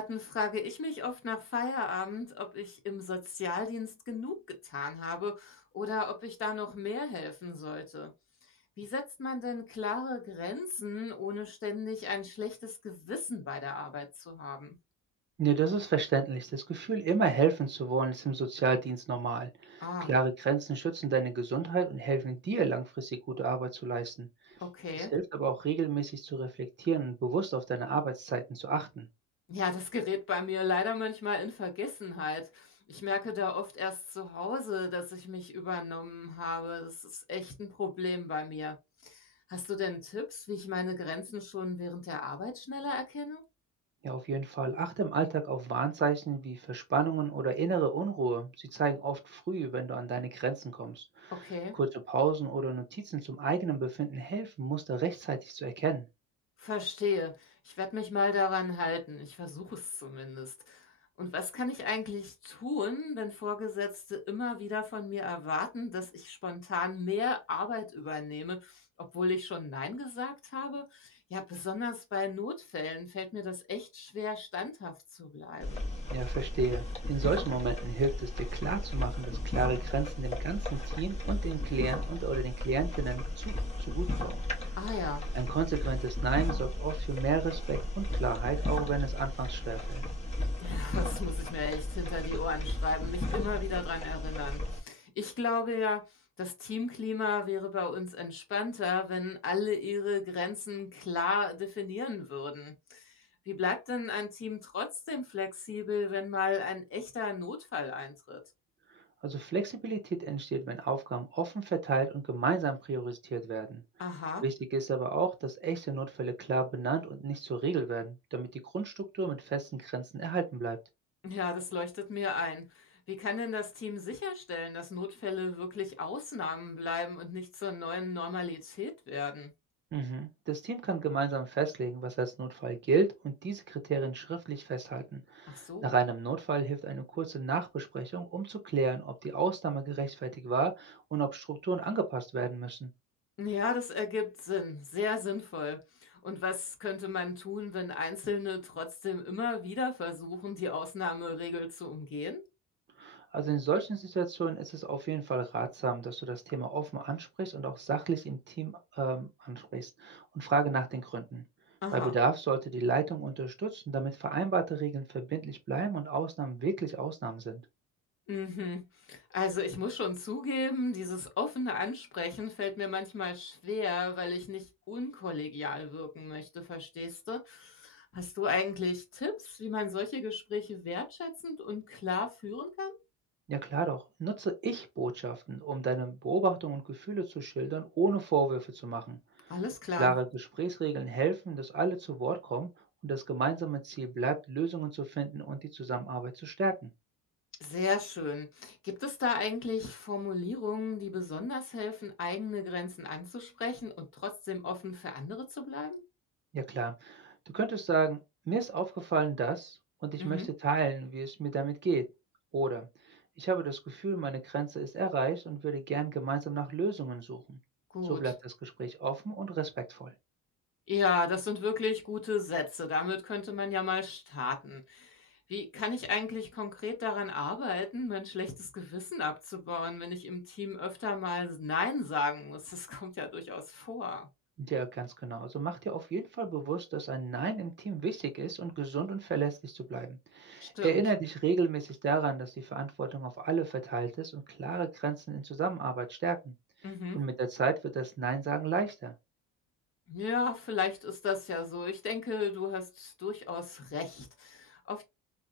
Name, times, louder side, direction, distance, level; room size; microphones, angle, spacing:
voice 1, 0.0-4.4 4.6-8.1 8.8-14.8 19.8-20.1 24.6-25.1 29.5-36.9 37.3-38.8 39.0-43.4 51.3-51.7 56.6-60.9 61.2-68.8 69.1-75.8 84.8-85.3 90.6-96.1 96.4-103.1 103.5-108.4 114.0-114.4 121.2-129.5 135.5-135.9 143.4-145.8 146.1-152.4 161.8-162.1 168.3-168.8 169.1-183.0 189.5-190.1 197.6-206.0 210.2-210.5 217.9-218.3 220.9-234.3 240.6-241.0 246.8-247.2 250.1-255.0, left 4 dB, 45° left, 0.9 m, -34 dB
voice 2, 15.4-24.6 25.0-29.1 44.0-51.5 51.7-56.0 76.1-84.8 85.3-90.0 109.2-113.8 114.4-118.5 118.7-120.8 129.9-142.9 153.0-161.4 161.9-167.6 183.5-189.2 190.0-192.7 193.0-196.9 206.5-208.2 208.5-209.8 210.0-212.0 212.5-217.6 218.1-220.1 234.6-246.5 247.1-249.1, right 5 dB, 35° right, 0.6 m, -32 dB
sound 1, 75.6-94.8, left 1 dB, 20° left, 0.7 m, -34 dB
4.0 x 2.0 x 2.4 m
cardioid pair, 110°, 31 cm